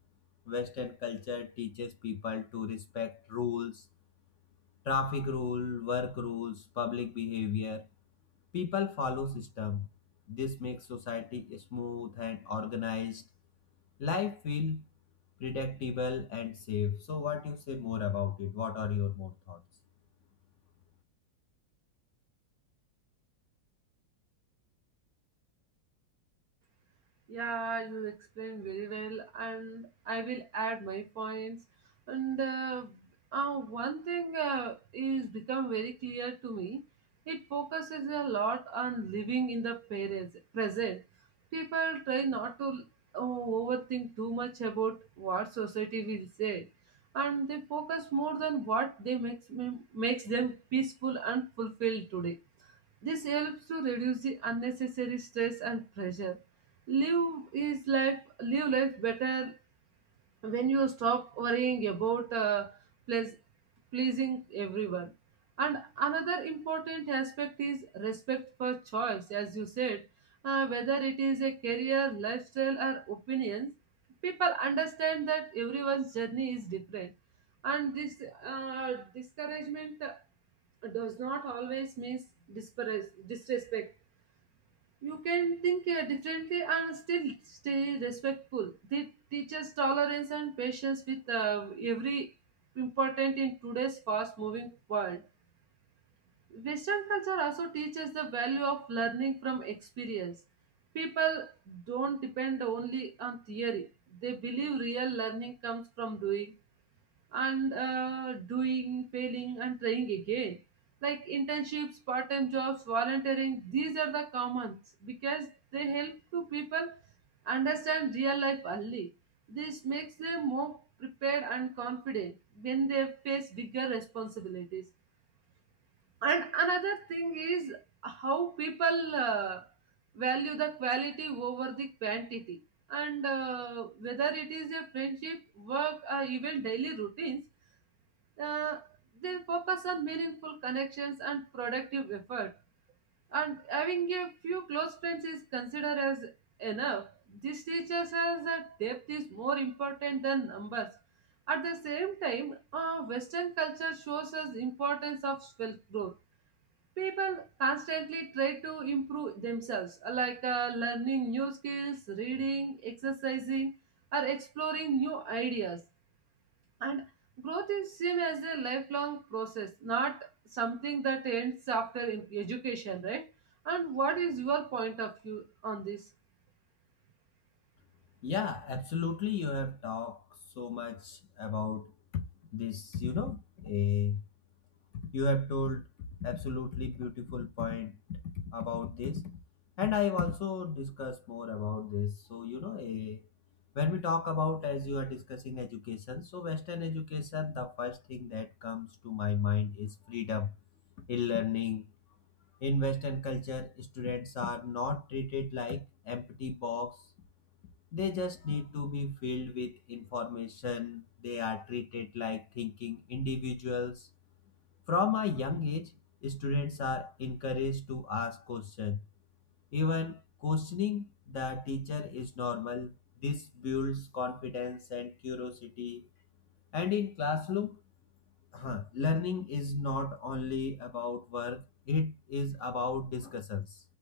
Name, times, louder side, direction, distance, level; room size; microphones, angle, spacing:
voice 1, 0.5-3.8 4.8-7.9 8.5-9.9 10.3-13.2 14.0-14.8 15.4-19.6 178.2-180.2 180.6-182.2 182.5-184.2 185.1-185.8 186.2-187.9 188.5-189.2 189.8-193.2 193.7-200.5 201.1-201.8 202.6-207.1 207.9-214.1 214.9-215.9 216.2-219.0 219.7-222.9 223.2-226.1 226.7-227.8 228.5-233.8, left 5 dB, 75° left, 0.7 m, -34 dB
voice 2, 27.3-31.6 32.1-33.0 33.3-36.8 37.3-40.3 40.5-41.0 41.5-42.8 43.1-46.7 47.1-52.4 53.0-56.4 56.9-59.6 60.4-62.8 63.1-63.4 63.9-65.1 65.6-70.1 70.4-73.7 74.2-77.1 77.6-80.2 80.8-82.2 82.5-83.9 85.0-92.3 92.8-95.3 96.5-100.4 100.9-106.5 107.3-110.6 111.0-117.0 117.5-119.1 119.5-124.9 126.2-129.7 130.1-132.6 132.9-137.4 138.4-138.9 139.1-142.5 143.3-146.3 146.6-151.0 151.5-156.1 157.0-163.7 164.1-165.8 166.8-167.1 167.4-173.3 173.6-176.1, right 5 dB, 65° right, 1.0 m, -33 dB
6.1 x 2.1 x 3.2 m
omnidirectional pair, 2.1 m